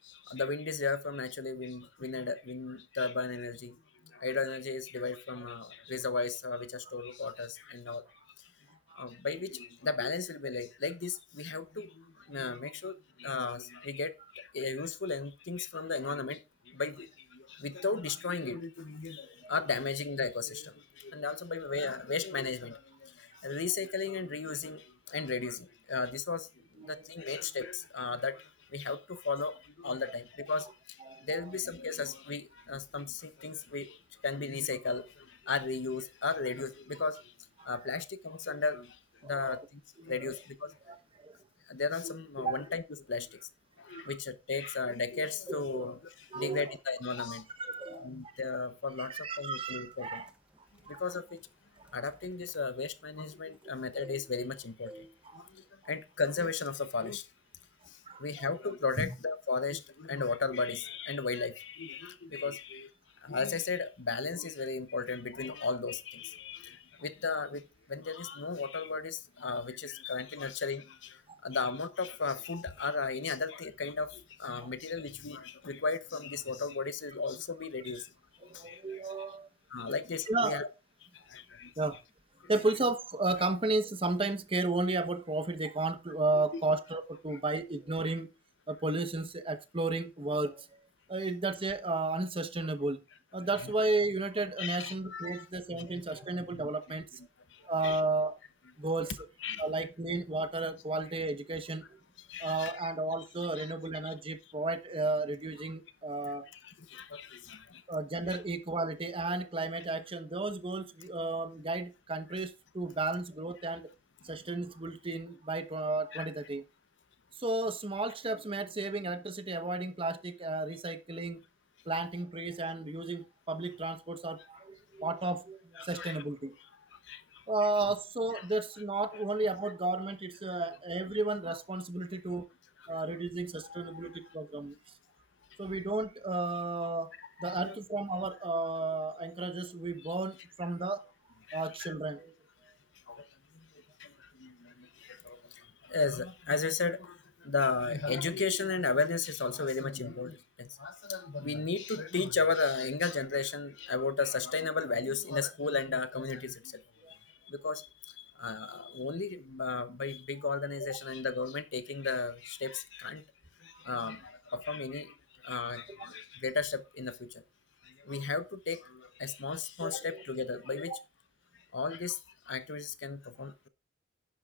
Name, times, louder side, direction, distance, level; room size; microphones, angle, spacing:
voice 1, 0.0-3.7 4.1-8.0 9.0-11.9 12.3-16.4 16.7-17.1 17.3-23.1 23.4-24.8 25.1-26.5 26.9-28.4 28.7-30.7 31.3-34.0 34.2-35.1 35.5-37.2 37.7-38.9 39.2-39.6 40.1-40.7 41.7-42.8 43.1-43.3 43.9-46.0 46.3-47.4 47.9-50.2 51.0-51.2 51.9-54.9 55.9-57.2 58.2-62.9 63.2-67.6 67.9-71.2 71.4-78.0 78.7-78.8 79.7-80.7 81.3-81.7 86.5-86.6 93.6-93.7 94.6-95.5 95.7-95.9 96.5-96.6 97.8-98.0 99.4-99.6 102.3-102.9 103.6-103.7 104.0-104.1 106.6-107.8 108.3-108.4 116.1-116.3 125.8-126.2 127.1-127.2 130.5-130.6 133.6-134.1 137.4-137.8 140.0-140.1 141.5-141.9 143.1-143.2 144.4-144.7 145.0-145.4 145.9-147.1 147.4-156.6 157.5-157.8 158.2-163.2 163.6-165.1 165.4-167.3 168.1-171.0 171.7-172.2 172.5-173.7, left 4 dB, 70° left, 0.8 m, -35 dB
voice 2, 31.1-31.4 37.6-37.7 39.2-39.6 40.0-40.4 40.9-41.4 42.4-42.6 43.9-44.1 44.6-44.8 45.7-45.9 46.3-46.7 47.6-48.1 49.0-50.3 50.9-51.0 55.3-55.4 58.1-58.4 59.0-59.1 71.3-71.4 74.6-74.7 78.4-79.5 80.3-80.6 81.8-82.0 82.5-88.3 88.7-93.0 93.3-97.2 97.6-98.4 98.8-99.3 99.6-101.8 102.4-106.5 107.9-113.9 114.2-116.6 117.4-121.4 121.9-126.6 127.5-132.5 132.9-134.8 135.6-137.1 137.4-141.0 141.5-142.3 150.8-150.9 157.0-157.1 163.7-163.8 165.9-166.0 169.8-169.9, right 2 dB, 30° right, 1.0 m, -33 dB
sound 1, 45.2-46.0 46.3-47.4 47.8-48.1 48.5-48.8 49.4-49.5 49.9-53.7 54.0-54.6 54.9-55.1 55.4-55.7, right 1 dB, 5° right, 1.1 m, -51 dB
11.0 x 10.0 x 2.4 m
head